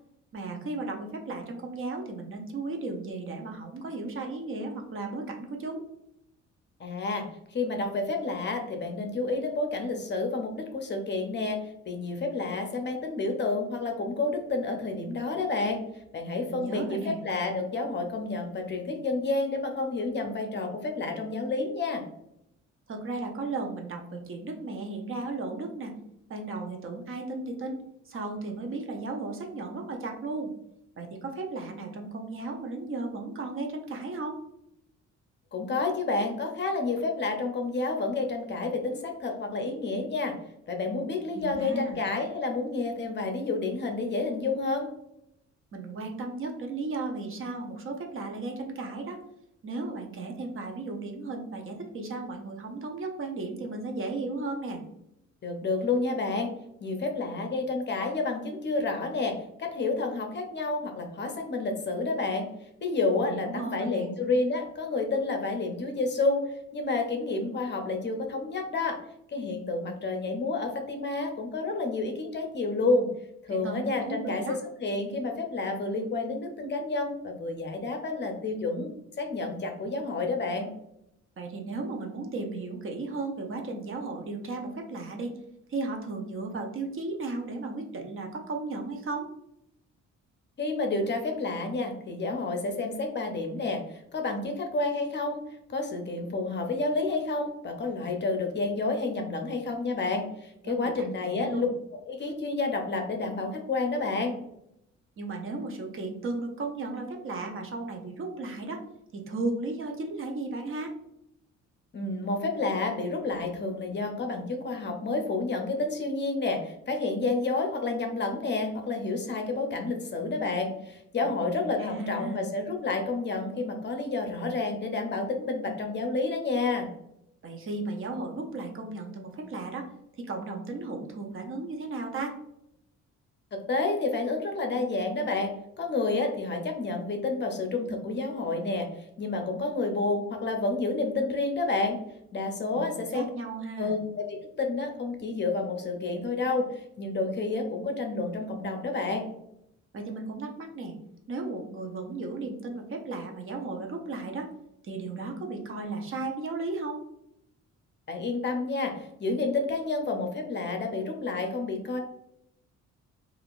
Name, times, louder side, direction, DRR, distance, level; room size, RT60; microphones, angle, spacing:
voice 1, 0.3-5.8 16.5-17.2 22.9-25.9 26.3-30.5 31.0-34.4 41.3-42.0 45.7-49.2 49.6-54.8 63.1-64.1 73.5-74.6 81.4-85.3 85.7-89.3 100.6-101.7 105.2-108.8 109.1-110.9 121.2-122.5 127.4-129.9 130.2-132.4 142.7-144.0 149.9-150.9 151.3-154.5 154.8-157.0, right 3 dB, 45° right, 2 dB, 0.7 m, -35 dB
voice 2, 6.8-7.3 7.5-11.6 11.9-15.8 16.1-22.0 35.5-40.4 40.7-44.9 55.4-56.5 56.8-62.5 62.8-69.0 69.3-73.1 73.4-80.7 90.6-95.4 95.7-101.7 102.1-104.4 111.9-126.9 133.5-138.9 139.2-142.0 142.3-143.3 143.8-149.3 158.1-162.0, left 3 dB, 35° left, 4 dB, 0.6 m, -30 dB
3.4 x 2.5 x 2.4 m, 0.78 s
cardioid pair, 90°, 30 cm